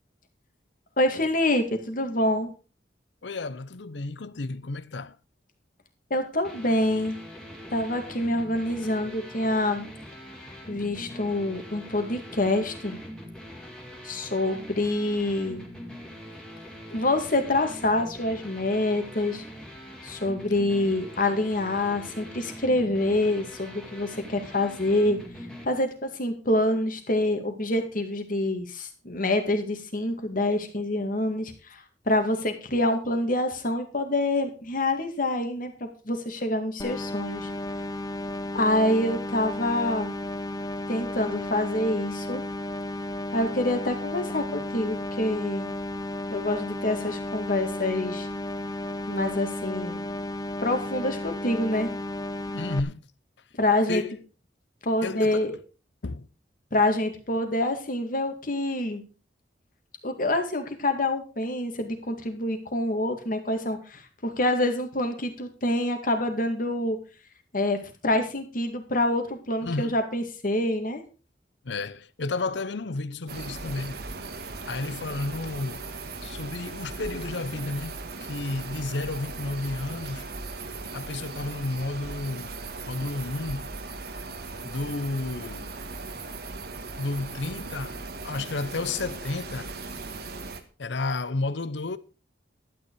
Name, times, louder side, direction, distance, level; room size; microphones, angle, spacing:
voice 1, 1.0-2.5 6.1-7.2 7.7-9.9 10.7-13.0 14.0-15.7 16.9-19.4 20.0-25.2 25.6-37.5 38.5-40.1 40.9-42.4 43.3-45.7 46.3-48.3 49.1-50.1 50.6-51.9 53.6-54.0 54.8-55.5 56.7-59.0 60.0-67.0 67.5-71.0, left 1 dB, 50° left, 2.2 m, -26 dB
voice 2, 3.2-5.2 52.5-53.0 53.9-54.1 55.0-55.5 56.0-56.3 69.6-69.9 71.6-74.0 74.7-75.9 76.2-78.0 78.3-80.3 80.9-82.6 82.9-83.7 84.6-85.7 87.0-89.7 90.8-92.0, left 3 dB, 80° left, 0.8 m, -32 dB
sound 1, 6.4-25.7, equal, 5° left, 2.2 m, -43 dB
sound 2, 36.8-52.8, left 1 dB, 20° left, 0.7 m, -33 dB
sound 3, 73.3-90.6, right 3 dB, 60° right, 1.4 m, -38 dB
11.5 x 9.5 x 4.8 m
head